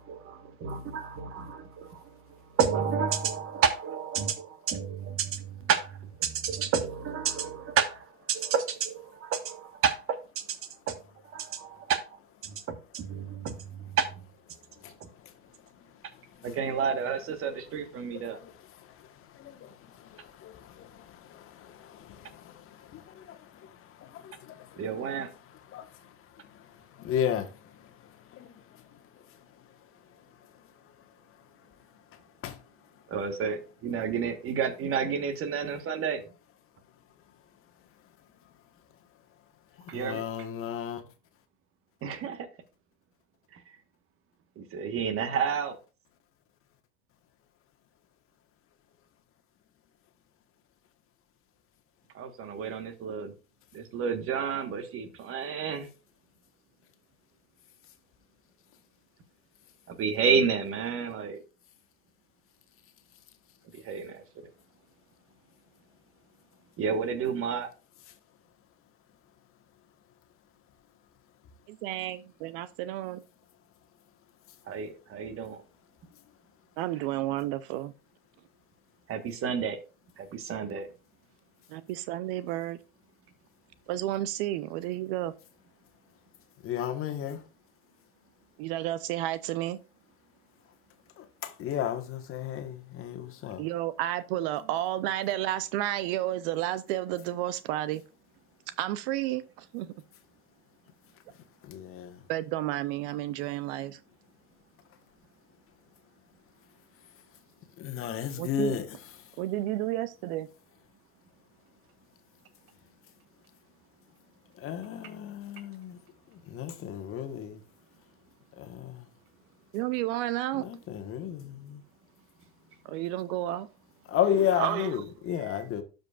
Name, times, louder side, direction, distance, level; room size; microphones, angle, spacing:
voice 1, 0.1-2.0 2.6-5.9 6.2-8.0 8.3-10.2 10.9-11.0 11.3-12.0 12.7-13.5 14.0-14.1 16.4-18.4 24.8-25.3 33.1-36.2 39.9-40.2 42.0-42.4 44.6-45.7 52.2-53.3 53.7-55.9 60.0-61.4 63.9-64.1 66.8-67.7 74.7-75.6 79.1-79.8 80.3-80.9, right 6 dB, 45° right, 1.4 m, -30 dB
voice 2, 19.0-24.8 25.7-25.9 27.0-27.5 28.3-28.5 32.4-32.6 39.9-41.0 86.6-87.4 91.2-93.6 101.6-102.2 107.8-108.9 114.6-116.0 116.3-117.6 118.6-119.0 120.6-121.8 124.1-125.8, left 9 dB, 40° left, 1.3 m, -33 dB
voice 3, 71.7-73.2 76.8-77.9 81.7-82.8 83.9-85.3 88.6-89.8 93.6-98.0 98.8-99.9 102.3-104.0 108.4-108.8 109.4-110.5 119.7-120.6 122.8-123.7 124.5-124.9 125.3-125.7, right 14 dB, 60° right, 0.6 m, -31 dB
12.5 x 5.2 x 2.4 m
hypercardioid pair, 85°, 32 cm